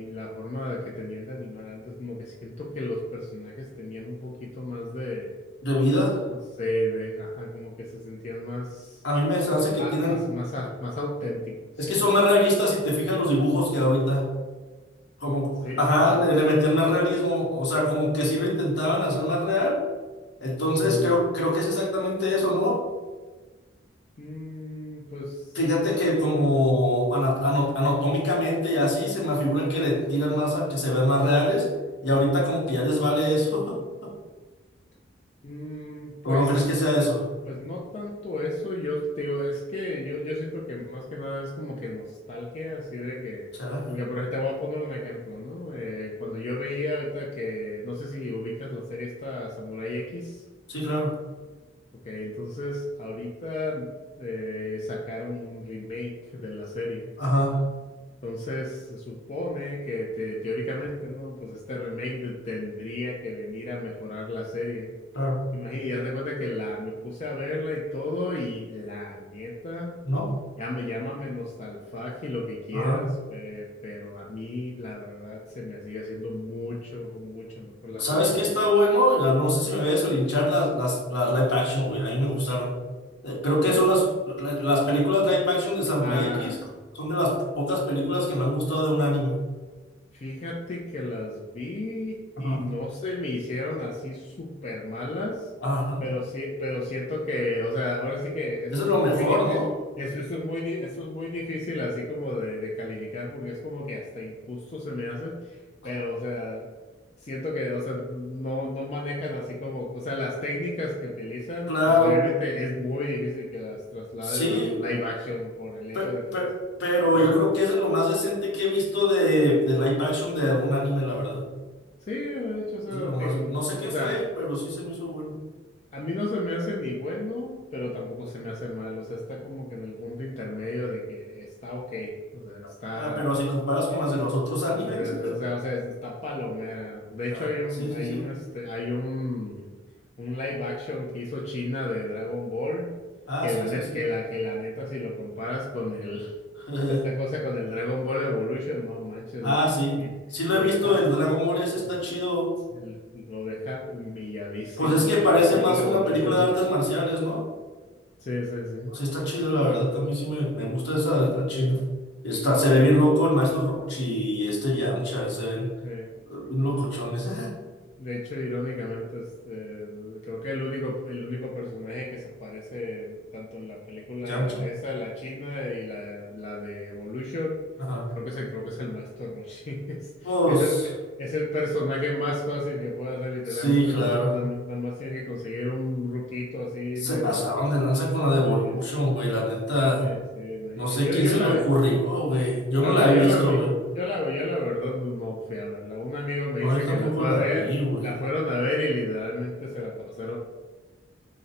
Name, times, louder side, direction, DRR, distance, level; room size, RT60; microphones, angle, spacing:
voice 1, 0.0-5.3 6.3-9.0 9.8-11.9 15.3-15.8 16.1-16.2 20.8-21.1 24.2-25.5 35.4-36.5 37.4-43.5 43.9-50.4 52.0-53.9 54.2-57.1 58.2-64.9 65.5-69.9 70.6-78.5 83.6-83.8 86.0-86.7 90.2-95.5 96.0-99.6 100.0-106.7 107.2-116.2 117.2-117.4 122.0-124.2 125.9-133.2 133.9-134.2 134.7-139.7 140.2-142.9 143.4-146.3 146.9-149.6 150.0-150.1 150.5-151.0 152.7-156.5 158.2-158.9 162.8-162.9 165.8-166.1 166.7-166.8 168.0-177.6 178.1-180.9 181.2-187.5 188.4-188.8 190.0-191.6 192.8-193.6 193.9-197.7 198.0-200.4, left 1 dB, 40° left, -3 dB, 0.4 m, -32 dB
voice 2, 5.6-6.2 9.0-10.2 11.8-14.3 15.2-19.8 20.4-22.8 25.6-31.7 32.0-34.1 36.2-37.2 43.6-43.9 50.7-51.2 57.2-57.6 65.1-65.5 70.0-70.3 72.7-73.0 78.0-82.8 83.2-86.6 86.9-89.4 92.4-92.6 95.6-96.0 98.7-99.7 111.7-112.2 114.2-114.8 115.9-116.5 116.8-121.5 122.9-125.4 132.9-135.3 137.3-137.5 137.8-138.2 143.3-144.0 146.7-147.1 149.4-150.0 150.3-152.5 154.8-157.4 158.9-161.9 162.2-165.7 166.3-167.5 174.2-174.6 177.9-178.1 180.2-180.6 183.5-184.3 187.0-190.1 190.7-193.7 196.6-198.0, left 1 dB, 65° left, -2 dB, 0.9 m, -24 dB
3.8 x 2.1 x 4.0 m, 1.3 s
head